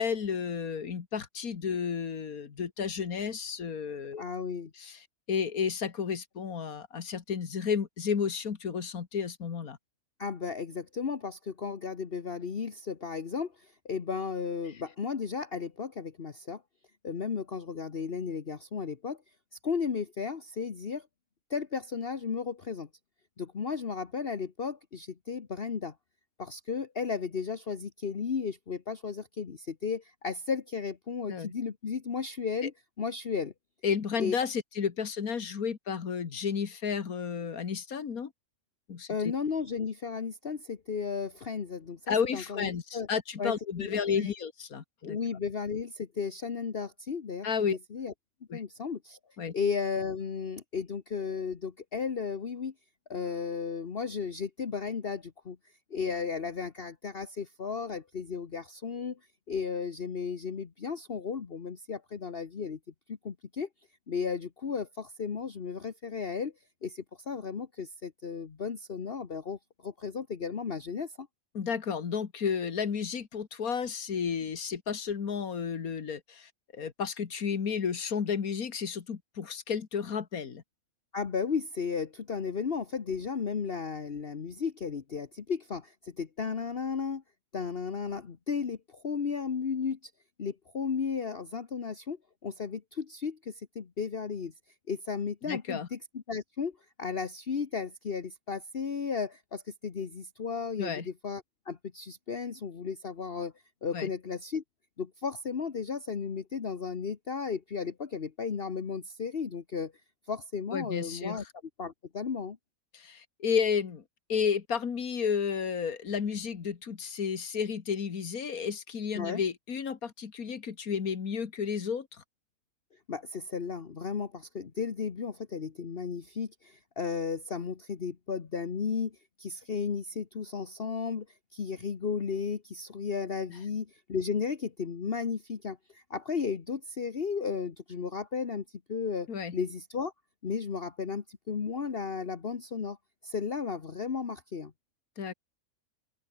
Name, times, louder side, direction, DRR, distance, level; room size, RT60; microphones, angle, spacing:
voice 1, 0.0-4.2 4.8-5.0 5.3-9.8 31.3-31.5 32.6-32.7 33.8-38.3 38.9-39.1 42.1-45.2 47.4-47.8 48.5-48.6 49.4-49.5 71.5-80.6 95.4-95.9 100.8-101.1 103.9-104.1 110.7-111.4 112.9-114.0 114.3-122.2 139.3-139.5 145.2-145.3, left 6 dB, 80° left, 2.0 m, -32 dB
voice 2, 4.2-4.7 10.2-16.6 17.0-19.2 19.6-21.1 21.5-22.9 23.4-25.9 26.4-33.5 34.2-34.3 39.1-43.1 43.4-44.3 45.0-47.5 47.9-48.1 48.5-49.2 49.5-52.7 53.1-55.6 55.9-59.2 59.5-62.8 63.1-63.7 64.1-66.5 66.8-71.3 81.1-87.2 87.5-90.1 90.4-92.2 92.4-94.5 94.9-96.7 97.0-103.5 103.8-104.6 105.0-109.9 110.3-111.4 111.8-112.6 119.1-119.4 123.1-131.3 131.5-138.6 138.9-140.1 140.4-143.0 143.2-144.7, left 6 dB, 45° left, 1.4 m, -34 dB
open air
omnidirectional pair, 1.5 m